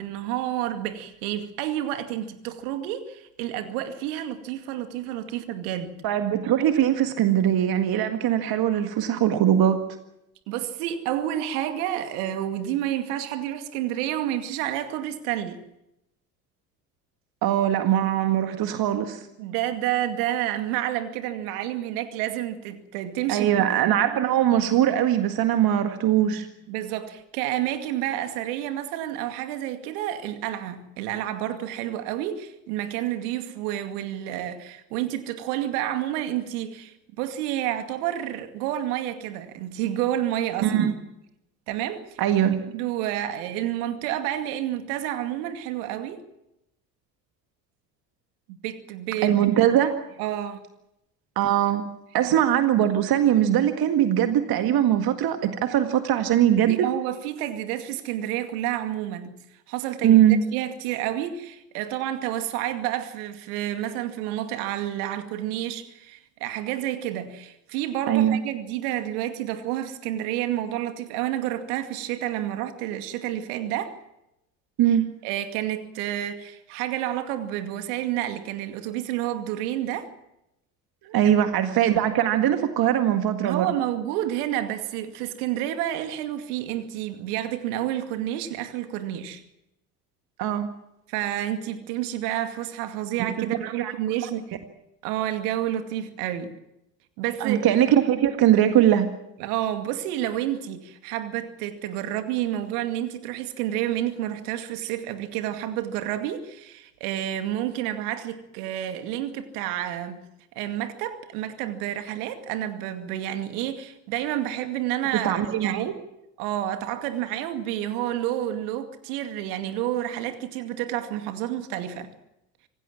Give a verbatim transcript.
النهار ب... يعني في اي وقت انت بتخرجي الاجواء فيها لطيفة لطيفة لطيفة بجد. طيب بتروحي فين في اسكندرية؟ يعني ايه الأماكن الحلوة للفسح والخروجات؟ بصي اول حاجة، آه، ودي ما ينفعش حد يروح اسكندرية وما يمشيش عليها، كوبري ستانلي. اه لا، ما ما رحتوش خالص. ده ده ده معلم كده من المعالم هناك، لازم تت- تمشي ايوه انا عارفة ان هو مشهور قوي بس انا ما رحتوش. بالظبط. كأماكن بقى أثرية مثلا أو حاجة زي كده، القلعة القلعة برضو حلوة قوي، المكان نضيف و... وال... وانتي بتدخلي بقى عموما انتي، بصي هي يعتبر جوه المية كده، انتي جوه المية أصلا. امم. تمام. ايوه. دو المنطقة بقى اللي المنتزه عموما حلوة قوي. بت... ب... ب... المنتزه. اه اه اسمع عنه برضو. ثانية، مش ده اللي كان بيتجدد تقريبا من فترة؟ اتقفل فترة عشان بصي يتجدد. هو في تجديدات في اسكندرية كلها عموما، حصل تجديدات امم. فيها كتير قوي. آه، طبعا توسعات بقى في, في مثلا في مناطق على على الكورنيش، آه، حاجات زي كده. في برضو ايوه. حاجة جديدة دلوقتي ضافوها في اسكندرية، الموضوع لطيف قوي، انا جربتها في الشتاء لما رحت الشتاء اللي فات ده. امم. آه، كانت آه، حاجة لها علاقة ب- بوسائل النقل، كان الأتوبيس اللي هو بدورين ده. ايوه عارفاه، ده كان عندنا في القاهرة من فترة هو برضو. موجود هنا، بس في اسكندرية بقى ايه الحلو فيه، انتي بياخدك من اول الكورنيش لاخر الكورنيش. اه فانتي بتمشي بقى فسحة فظيعة كده من اول بتتفرجي على كل الكورنيش ل- حاجة. اه الجو لطيف قوي. بس أم كأنك لفيتي اسكندرية كلها. اه بصي لو انتي حابة ت- تجربي موضوع ان انتي تروحي اسكندرية بما انك ما رحتهاش في الصيف قبل كده وحابة تجربي، آه، ممكن ابعتلك آه، لينك بتاع آه، مكتب مكتب رحلات. انا ب ب- يعني ايه، دايما بحب ان انا بتتعاملي معاه؟ يعني اه اتعاقد معاه، وهو له له كتير، يعني له رحلات كتير بتطلع في محافظات مختلفة.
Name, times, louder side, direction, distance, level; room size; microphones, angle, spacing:
voice 1, 0.0-5.9 10.5-15.6 19.4-23.5 26.7-41.0 41.7-42.2 42.7-46.2 48.5-49.4 50.2-50.6 56.7-59.4 59.7-73.9 75.2-80.1 81.2-81.3 83.4-89.4 91.1-94.5 95.0-96.5 97.2-97.7 99.4-110.2 110.6-115.9 116.4-122.1, right 12 dB, 65° right, 2.4 m, -29 dB
voice 2, 6.0-9.8 17.4-19.3 23.3-26.5 40.6-40.9 42.2-42.6 49.2-50.0 51.4-51.8 52.1-56.9 60.0-60.4 68.1-68.4 74.8-75.2 81.1-83.7 90.4-90.7 93.2-93.3 93.6-93.9 97.4-99.1 115.1-115.9, right 11 dB, 50° right, 1.9 m, -21 dB
26.0 x 17.5 x 7.4 m
figure-of-eight pair, 60°, 48 cm